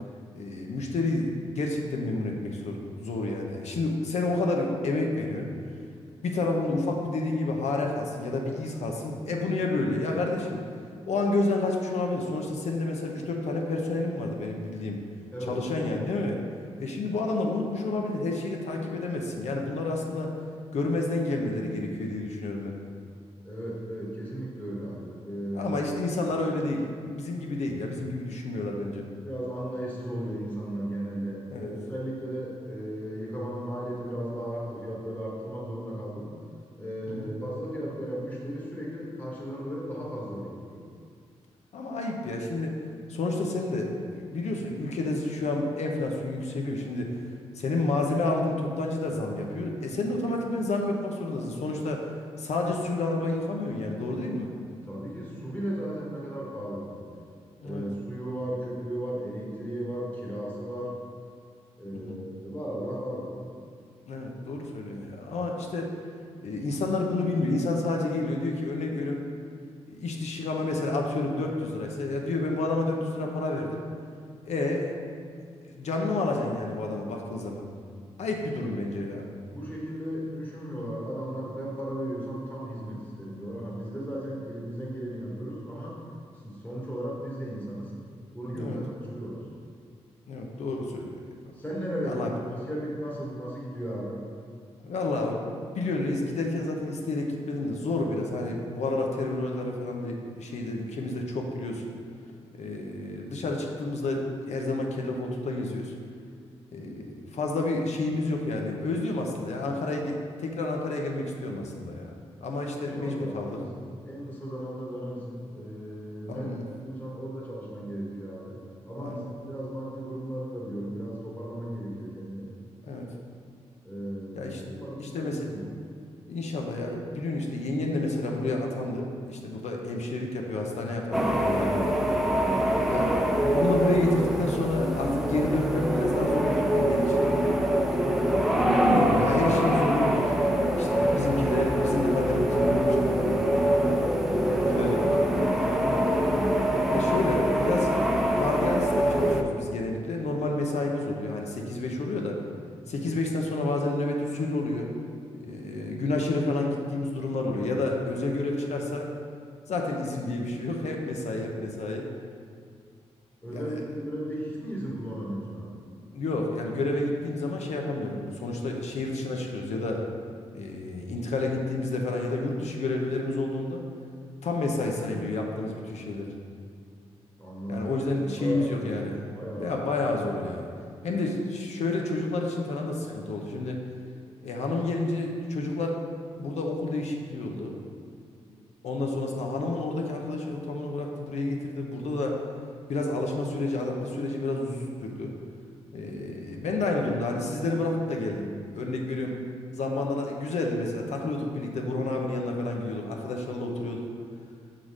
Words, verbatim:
E, müşteriyi gerçekten memnun etmek zor, zor yani. Şimdi sen o kadar emek veriyorsun. Bir tarafında ufak bir dediğin gibi hare kalsın ya da bir iz kalsın. E bu niye böyle? Ya kardeşim o an gözden kaçmış olabilir. Sonuçta senin de mesela üç dört tane personelim vardı benim bildiğim. Evet. Çalışan yani değil mi? E şimdi bu adamlar unutmuş olabilir. Her şeyi takip edemezsin. Yani bunlar aslında görmezden gelmeleri gerekiyor diye düşünüyorum ben. Evet, evet kesinlikle öyle abi. Ee, Ama işte insanlar öyle değil. Bizim gibi değil ya. Bizim gibi düşünmüyorlar bence. Biraz anlayışsız oluyor insanlar genelde. Evet. Özellikle de e, yıkamanın maliyeti biraz daha arttı. Fiyatları arttırmak zorunda kaldım. E, fazla fiyat veren müşteri sürekli karşılığında daha fazla bekliyor. Ama ayıp ya. Şimdi sonuçta sen de biliyorsun ülkede şu an enflasyon yükseliyor. Şimdi senin malzeme aldığın toptancı da zam yapıyor. E sen de otomatikman zam yapmak zorundasın. Sonuçta sadece suyla arabayı yıkamıyorsun yani. Doğru değil mi? Tabii ki. Su bile zaten ne kadar pahalı. Evet. Ee, suyu var, köpüğü var, elektriği var, kirası var. Ee, var, var, var. Evet, doğru söylüyorsun ya. Ama işte e, insanlar bunu bilmiyor. İnsan sadece geliyor diyor ki örnek veriyorum. İç dış yıkama mesela atıyorum dört yüz liraysa. Ya diyor ben bu adama dört yüz lira para verdim. E canlı mı alacaksın yani bu adamı baktığın zaman? Ayıp bir durum bence ya. Bu şekilde düşünmüyorlar. Adamlar ben para veriyorsam tam hizmet istedim diyorlar. Biz de zaten elimizden geleni yapıyoruz ama sonuç olarak biz de insanız. Bunu gözden tutuyorlar. Evet, doğru söylüyorsun. Sen neler yapıyorsun? Askerlik nasıl, nasıl gidiyor abi? Valla biliyoruz giderken zaten isteyerek gitmedim de zor biraz. Hani bu aralar terminalleri falan bir şeyde ülkemizde çok biliyorsun. Ee, dışarı çıktığımızda her zaman kelle koltukta geziyoruz. Ee, fazla bir şeyimiz yok yani. Özlüyorum aslında ya. Ankara'ya tekrar Ankara'ya gelmek istiyorum aslında ya. Ama işte mecbur kaldım. En kısa zamanda dönersin. Ee, ben insan orada çalışman gerekiyor abi. Ama biraz maddi durumları da diyorum. Biraz toparlaman gerekiyor kendini. Evet. Ee, ya işte, işte mesela inşallah ya. Biliyorum işte yengen de mesela buraya atandı. İşte burada hemşirelik yapıyor, hastane yapıyor. Onu buraya getirdikten sonra artık geri dönmek biraz daha zor. Her şey zor. İşte bizimkiler, bizim de kadar zor. E şöyle, biraz vardiyansızda çalışıyoruz biz genellikle. Normal mesaimiz oluyor. Hani sekiz beş oluyor da sekiz beşten sonra bazen nöbet usulü oluyor. Ee, gün aşırı falan gittiğimiz durumlar oluyor. Ya da özel görev çıkarsa zaten izin diye bir şey yok. Hep mesai, hep mesai. Özellikle görevde hiç mi izin kullanamıyorsun? Yok, yani göreve gittiğim zaman şey yapamıyorum. Sonuçta şehir dışına çıkıyoruz ya da e, intikale gittiğimizde falan ya da yurt dışı görevlilerimiz olduğunda tam mesai sayılıyor yaptığımız bütün şeyler. Yani o yüzden şeyimiz yok yani. Ya bayağı zor yani. Hem de şöyle çocuklar için falan da sıkıntı oldu. Şimdi e, hanım gelince çocuklar burada okul değişikliği oldu. Ondan sonrasında hanımın oradaki arkadaşı ortamını bıraktı, buraya getirdi. Burada da biraz alışma süreci, adapte süreci biraz uzun sürdü. Ee, ben de aynı durumda, hani sizleri bırakıp da geldim. Örnek veriyorum, zamanında güzeldi mesela, takılıyorduk birlikte, Burhan abinin yanına falan gidiyorduk, arkadaşlarla oturuyorduk.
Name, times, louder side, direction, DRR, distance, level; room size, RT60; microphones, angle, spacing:
voice 1, 0.3-5.5 6.2-10.6 11.1-15.0 15.5-16.4 16.8-20.3 20.7-22.7 25.5-29.1 31.5-31.7 37.1-37.3 41.7-42.7 43.1-47.1 47.5-52.0 52.4-54.5 57.6-57.9 61.9-62.2 64.1-65.9 66.4-69.2 69.9-73.8 74.4-74.9 75.7-77.7 78.2-79.3 88.5-88.8 90.3-91.2 92.0-92.3 94.8-95.4 95.7-101.9 102.6-105.9 106.7-112.1 112.4-113.6 116.3-116.6 119.0-119.2 122.8-123.1 124.3-124.6 125.0-125.5 126.3-132.0 132.9-137.4 138.8-143.6 144.7-145.1 146.9-148.0 148.2-152.4 152.9-154.9 155.3-159.1 159.7-162.1 163.5-163.8 166.1-170.0 170.5-173.8 174.4-176.3 177.7-179.2 179.6-180.7 181.0-183.8 184.4-186.0 186.4-187.7 188.8-192.4 192.9-195.3 195.9-199.4 199.8-204.1, left 2 dB, 75° left, 1 dB, 0.9 m, -30 dB
voice 2, 15.3-15.6 23.4-25.8 29.2-36.4 36.8-40.8 54.8-57.1 57.6-61.0 61.8-63.5 78.6-78.7 79.5-86.0 86.4-87.9 88.3-89.5 91.5-94.2 112.8-113.8 114.0-118.6 118.9-122.5 123.8-125.7 129.6-129.8 143.8-146.1 152.9-153.1 163.4-165.8 177.4-179.1 179.3-179.8, equal, 15° left, -5 dB, 1.5 m, -35 dB
sound 1, 131.1-149.4, equal, 5° right, 0.5 m, -24 dB
6.5 x 3.9 x 4.9 m, 2.2 s
cardioid pair, 80°, 12 cm